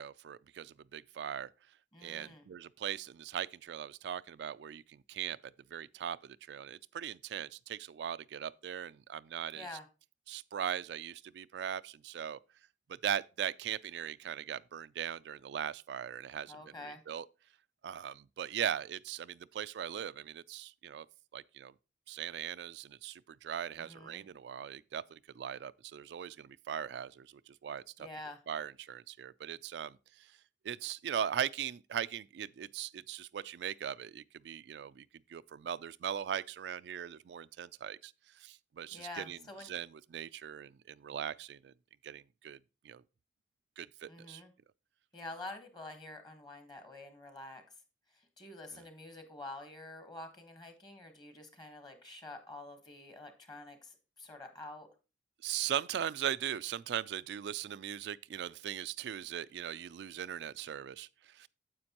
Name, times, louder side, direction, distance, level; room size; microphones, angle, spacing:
voice 1, 0.0-1.5 2.0-5.4 5.7-9.7 10.3-12.4 13.0-16.6 16.8-17.3 17.8-21.1 21.3-21.7 22.1-28.1 28.5-30.3 30.6-39.4 39.6-41.7 42.0-42.6 42.8-43.0 43.8-44.4 55.4-61.5, right 9 dB, 70° right, 0.3 m, -39 dB
voice 2, 1.9-2.5 9.5-9.8 16.5-17.0 23.8-24.2 28.0-28.4 38.9-39.7 44.1-44.5 45.1-47.6 48.1-54.9, left 2 dB, 25° left, 1.3 m, -48 dB
9.5 x 7.8 x 2.9 m
head